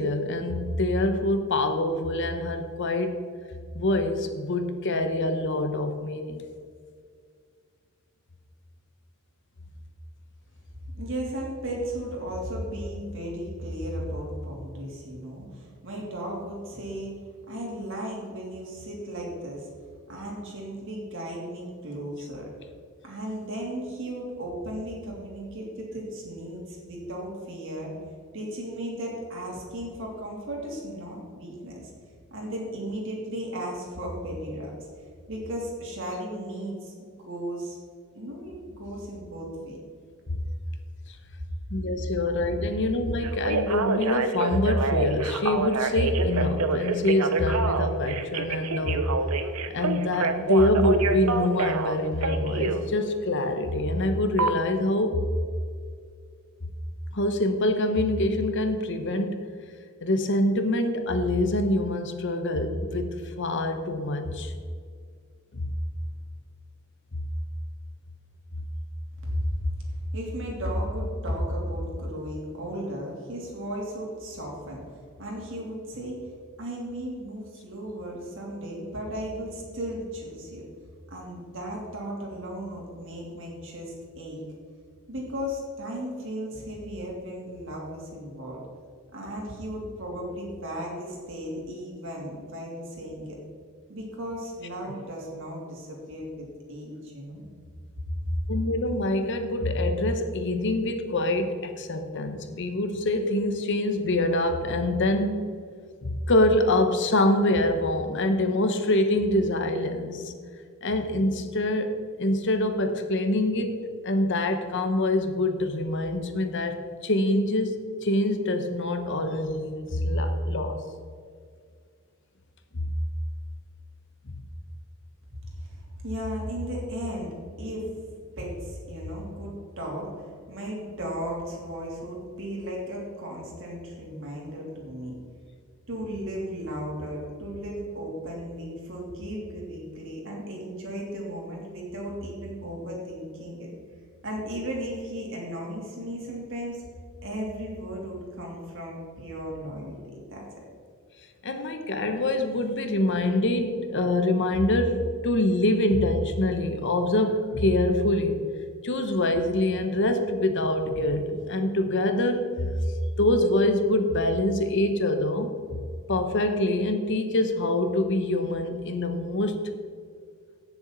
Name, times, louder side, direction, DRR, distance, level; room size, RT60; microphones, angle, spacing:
voice 1, 0.0-3.2 3.7-6.4 40.3-40.4 41.1-41.2 41.7-49.1 49.7-55.2 57.1-59.4 60.0-64.5 65.5-65.7 98.5-105.4 106.0-110.3 110.8-111.9 112.2-113.7 114.0-120.8 122.8-122.9 124.2-124.3 151.4-158.4 158.8-162.7 163.2-169.6, left 1 dB, 60° left, 7 dB, 1.0 m, -25 dB
voice 2, 10.8-17.1 17.5-19.7 20.1-22.5 23.0-27.9 28.3-31.9 32.3-34.9 35.3-36.9 37.2-37.8 38.1-39.8 69.1-74.8 75.2-76.2 76.6-80.6 81.1-84.4 85.1-88.6 89.1-93.4 93.9-97.4 97.9-98.3 125.3-128.0 128.4-135.2 135.9-143.7 144.2-146.9 147.2-150.5, equal, 60° right, -2 dB, 3.1 m, -35 dB
Telephone, 43.2-52.8 54.4-54.5, right 4 dB, 90° right, 0.8 m, -27 dB
16.5 x 7.0 x 4.1 m, 2.1 s
head